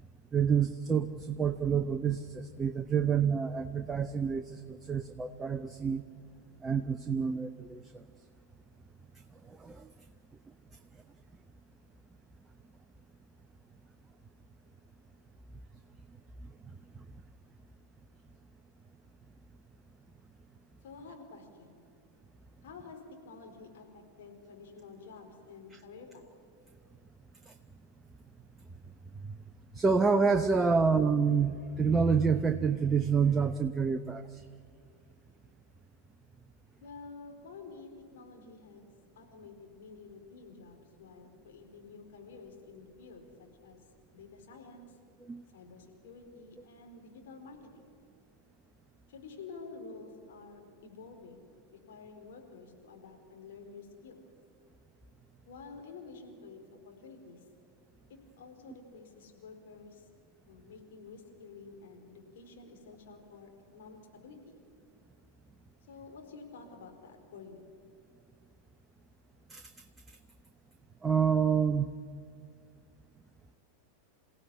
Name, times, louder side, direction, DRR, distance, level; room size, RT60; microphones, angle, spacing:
voice 1, 0.3-6.1 6.6-8.0 9.5-9.9 27.5-27.6 29.2-29.4 29.7-34.4 45.3-45.4 69.5-69.7 71.0-71.9, right 6 dB, 15° right, 8 dB, 0.9 m, -28 dB
voice 2, 20.8-21.8 22.6-26.2 36.8-38.8 39.1-43.3 43.5-43.8 44.1-45.0 45.5-47.9 49.1-54.2 55.5-57.4 58.1-60.1 60.5-64.6 65.9-67.7, left 4 dB, 55° left, 3 dB, 4.6 m, -50 dB
28.0 x 16.5 x 9.9 m, 2.4 s
figure-of-eight pair, 90°, 0 cm